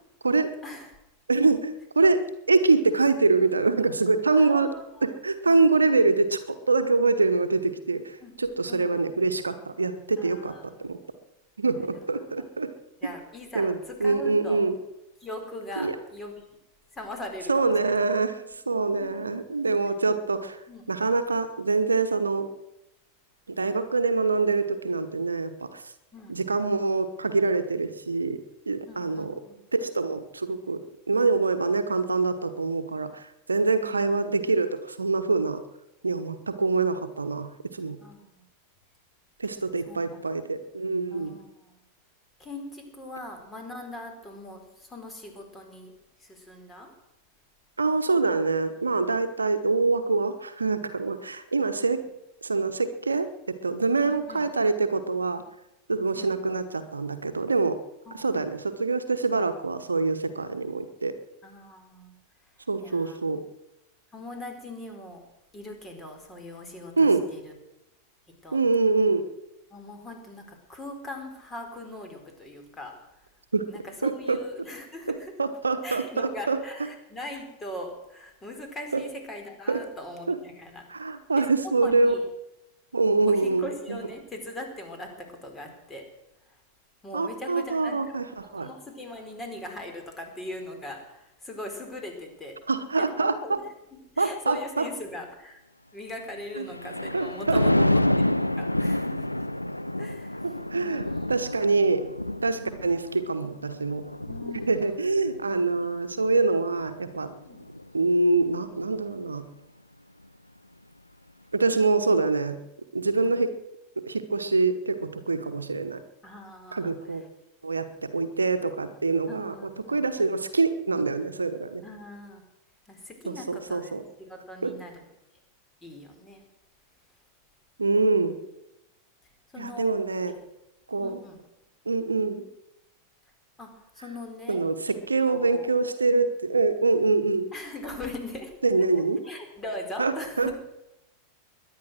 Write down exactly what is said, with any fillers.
これこれ駅って書いてるみたいな、なんかすごい単語単語レベルでちょっとだけ覚えてるのが出てきて、ちょっとそれはね嬉しかった。やっててよかったと思った。いや、いざ使うと記憶が呼び覚まされるかそうね、もしれない。そうね。でもちょっとなかなか全然その大学で学んでる時なんてね、やっぱうん、時間も限られてるし、うん、あうんのテストもすごく今で思えばね簡単だったと思うから、全然会話できるとかそんな風なには全く思えなかったな。いつもうんテストでいっぱいいっぱいで。ううんん。建築は学んだ後もその仕事に進んだ？ああ、そうだよね。まあ大体大枠はなんかもう今せその設計、えっと、図面を描いたりってことはちょっともうしなくなっちゃったんだけど、でもそうだよね、卒業してしばらくはそういう世界にもいて、ああそうそうー、いやそ友達にもいるけど、そういうお仕う。う事してん、る人。うんうんもう本当なんか空間把握能力というか、なんかそういうのがないと難しい世界だなと思いながら。あで、れ、その子それを、にうんうお引っ越しをんうん。ね、手伝ってもらったことがあって、あもうめちゃくちゃなんか、この隙間に何が入るとかっていうのがすごい優れてて、やっぱそういうセンスが磨かれるのか、それとももともと持ってるのか。うん。確かに、確かに好きかも、私も。うん。あの、そういうのは、やっぱ、うん、な、なんだろうな。私もそうだね。自分のひ引っ越し結構得意かもしれない。家あ具こうやって置いてとかっていうのあ、が、まあ、得意だし、まあ、好きなんだよね、そういうのがね。ああ、好きそうなこそうとがそう仕事そう。になるっていいよね。うん。そいや、でもの、ね、うんうん。こう、うんうん。あ、そのそね、の設計を勉強してるって、うんうんうんうん。ごめんね。で、何どうぞ。あ、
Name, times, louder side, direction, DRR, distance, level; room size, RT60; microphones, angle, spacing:
voice 1, 1.3-4.7 5.0-11.0 11.6-12.7 13.5-14.8 15.8-15.9 17.5-20.6 20.9-22.5 23.5-25.8 26.3-28.4 28.7-29.4 29.7-35.6 36.0-38.0 39.4-41.4 47.8-52.0 52.4-55.4 55.9-57.8 58.1-61.1 62.7-63.4 67.0-67.2 68.5-69.3 73.5-73.7 74.0-74.4 75.1-76.6 78.9-79.0 79.7-79.8 80.3-80.4 80.9-82.2 82.9-83.6 83.9-84.0 87.1-88.7 92.7-93.6 94.2-94.9 96.6-96.7 97.1-97.9 100.4-102.1 102.4-104.1 104.5-107.3 107.9-109.5 111.5-112.6 112.9-113.5 114.0-116.0 116.7-117.2 117.6-121.8 123.3-124.0 124.6-124.7 127.8-128.4 129.6-130.3 130.9-131.2 131.9-132.4 134.5-137.5 138.6-139.2 140.0-140.6, right 3 dB, 75° right, 9 dB, 1.1 m, -25 dB
voice 2, 4.3-5.1 8.2-8.4 8.7-8.8 10.2-10.6 11.8-12.0 12.4-12.5 13.0-14.6 15.2-16.6 16.9-17.7 18.9-19.3 20.7-20.8 26.1-26.4 28.9-29.6 33.8-34.1 38.0-38.4 39.8-40.4 41.1-41.7 42.4-45.9 46.2-46.9 54.0-54.4 56.1-56.3 58.1-58.4 61.4-62.1 62.8-63.2 64.1-65.2 65.5-67.6 68.4-68.6 69.7-73.3 73.7-75.3 75.8-80.9 81.4-82.2 83.3-86.1 86.5-86.6 87.0-92.6 93.0-93.5 93.9-95.6 95.9-99.3 100.0-101.4 102.6-102.8 104.2-105.0 107.5-107.6 113.2-113.4 116.2-117.1 119.3-120.2 121.8-122.4 122.9-123.9 124.2-125.0 125.8-126.5 129.5-129.9 130.3-130.4 131.0-131.4 133.6-135.0 135.3-135.7 137.5-138.5 139.2-140.6, left 1 dB, 15° left, 4 dB, 4.4 m, -41 dB
Thunder, 96.4-107.9 108.3-108.7, left 1 dB, 85° left, 0.6 m, -29 dB
22.0 x 10.5 x 6.3 m, 0.93 s
figure-of-eight pair, 90°, 0 cm